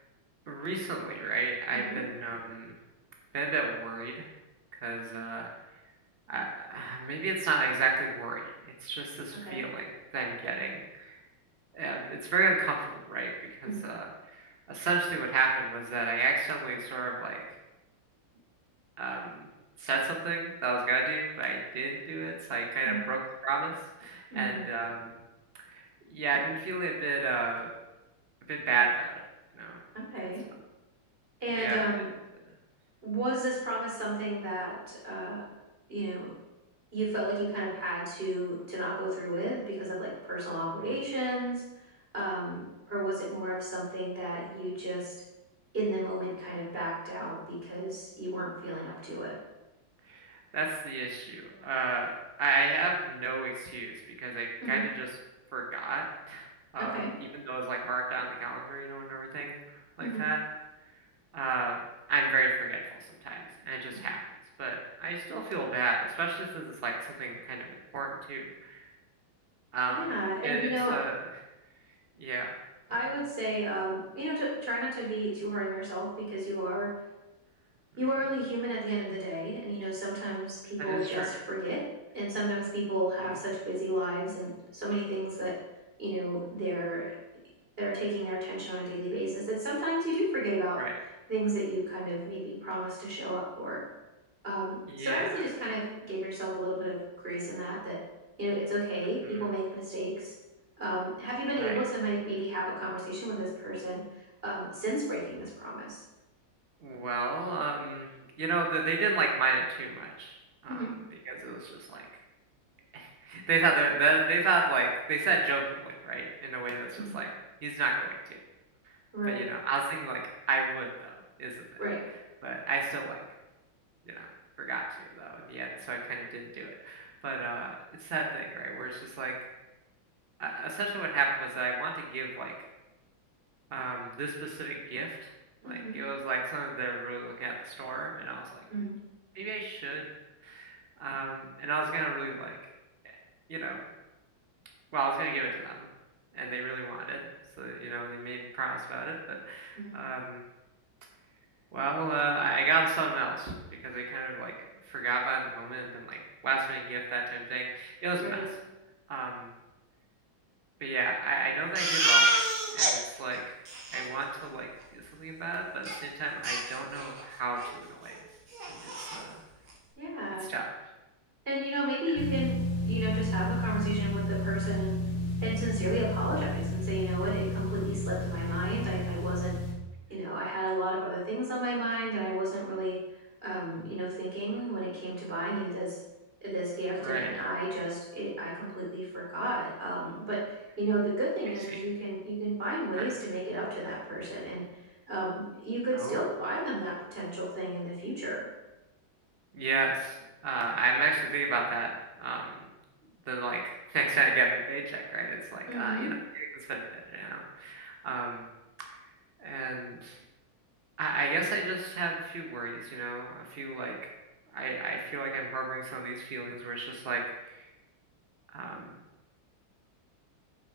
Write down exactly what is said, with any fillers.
Recently, right, I've Mhm. been, um, been a bit worried 'cause, uh, uh, maybe it's not exactly worry, it's just this Okay. feeling that I'm getting, and it's very uncomfortable, right, because, Mhm. uh, essentially what happened was that I accidentally sort of, like um, said something that I was gonna do, but I didn't do it, so I kind of broke Mhm. the promise, and, Mhm. um, yeah, I've been feeling a bit, uh, a bit bad about it, you know? It's, Okay. uh And, yeah, um, it's, uh was this promise something that, uh, you know, you felt like you kind of had to to not go through with because of, like, personal obligations? Um, or was it more of something that you just, in the moment, kind of backed out because you weren't feeling up to it? That's the issue. Uh, I have no excuse because I Mhm. kinda just forgot, um, Okay. even though it's, like, marked on the calendar, you know, and everything like Mhm. that. Uh, I'm very forgetful sometimes, and it just Mhm. happens, but I still feel bad, especially since it's, like, something kind of important too. Um, Yeah, and, and you it's, know uh yeah. I would say, um, you know, to try not to be too hard on yourself because you are you are Mhm. only human at the end of the day, and, you know, sometimes That people is true. just forget, and sometimes people have Mhm. such busy lives and so many things that, you know, they're they're taking their attention on a daily basis that sometimes you do forget about Right. things that you kind of maybe promised to show up for. Um, so I would say Yeah. just kind of give yourself a little bit of grace in that, that, you know, it's okay. People Mhm. make mistakes. Um, have you been able Right. to may- maybe have a conversation with this person um, since breaking this promise? Well, um, you know, th they didn't, like, mind it too much, Hmm. um, because it was just, like they thought that that they thought, like they said jokingly, right, in a way that's just Hmm. like, "He's not going to." But, you Right, know, I was thinking, like, "I would, though, is the thing." right. But I still, like, you know, forgot to, though, in the end, so I kinda didn't do it. But, uh, it's that thing, right, where it's just, like uh, essentially what happened was that I want to give, like, um, this specific gift, like, Hmm. it was, like, something they're really looking at the store, and I was like, Hmm. "Maybe I should." Um, and I was gonna really, like, eh, you know well, I was gonna give it to them, and they really wanted it, so, you know, they made me promise about it, but, Hmm. um, well, uh, I I got got 'em something else because I kind of, like, forgot about it in the moment and, like, last minute gift, that type of thing. It was a Right. mess. Um, but yeah, I I know that I did wrong, and it's like, I want to, like, do something about it, but at the same time, I don't know how to in a ways, and it's, uh, it's Yeah. tough. And, you know, maybe you can, you know, just have a conversation with the person and and sincerely apologize and say, you know what, it completely slipped my mind. I, I wasn't, you know, I had a lot of other things on my mind and I wasn't really um, you know, thinking when it came to buying you this this gift and, and Right. I just it, I completely forgot. Um, but you know, the good thing I is is see. you can you can find ways to make it up to that person and um you could still Oh. buy them that potential thing in the future. Yes, uh, I'm actually thinking about that, um, the, like, next time I get my paycheck, right? It's like, "Ah, you Mhm. know, maybe I can spend a bit," you know? Um, and I I guess I just have a few worries, you know? A few, like I I feel like I'm harboring some of these feelings where it's just like, um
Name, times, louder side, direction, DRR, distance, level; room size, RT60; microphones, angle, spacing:
voice 1, 0.5-2.7 3.3-4.3 4.8-5.5 6.3-8.5 8.8-11.2 11.7-17.4 19.0-19.4 19.8-25.2 25.7-25.8 26.1-27.7 28.5-29.2 29.6-29.8 31.6-31.9 50.1-55.1 55.5-56.5 56.7-57.0 57.3-60.4 61.3-61.8 62.1-64.2 64.6-68.9 69.7-70.1 70.4-71.1 72.2-72.5 80.8-81.3 83.2-83.3 90.8-90.9 94.9-95.2 99.3-99.4 101.6-101.7 106.8-108.1 108.4-110.4 110.6-110.9 111.2-112.0 112.9-117.3 117.6-118.4 119.3-120.2 120.5-121.1 121.4-121.6 122.4-123.2 124.1-124.3 124.6-124.8 125.1-129.4 130.4-132.5 133.7-135.3 135.6-138.6 139.3-140.0 140.4-142.6 143.5-143.8 144.9-145.9 146.3-147.2 147.6-150.4 151.7-153.5 153.8-154.5 154.9-158.4 159.1-159.5 160.8-162.3 162.7-163.6 163.9-168.2 168.7-169.4 170.5-170.7 187.0-187.3 193.0-193.1 196.0-196.2 199.5-200.2 200.4-201.9 202.2-202.5 203.3-208.4 208.9-209.0 209.4-210.2 211.0-214.1 214.5-217.2 218.5-218.9, right 4 dB, 60° right, 1 dB, 0.6 m, -32 dB
voice 2, 24.3-24.7 29.9-30.4 31.4-32.1 33.0-35.5 35.9-36.3 36.9-41.6 42.1-45.1 45.7-49.3 54.6-54.8 56.8-57.1 60.0-60.2 63.9-64.1 69.9-71.0 72.9-76.9 78.0-81.8 82.1-85.5 86.0-87.2 87.8-90.8 91.3-93.8 94.4-98.0 98.4-100.3 100.8-106.0 110.7-110.9 117.0-117.2 119.1-119.5 121.8-122.0 135.6-136.0 138.7-139.0 149.7-149.9 158.2-158.5 170.0-170.5 171.5-172.5 172.8-175.0 175.4-179.5 180.1-186.0 186.4-198.5 205.7-206.1, right 1 dB, 25° right, -5 dB, 2.7 m, -33 dB
Crying sobbing, 161.8-162.9 163.3-163.4 163.7-164.0 165.9-166.0 166.4-167.2 167.6-167.7 168.1-168.2 168.5-169.2, right 2 dB, 80° right, 2.2 m, -27 dB
sound 1, 172.2-179.7, left 1 dB, 80° left, 2.1 m, -31 dB
7.1 x 5.8 x 4.6 m, 1.0 s
omnidirectional pair, 2.3 m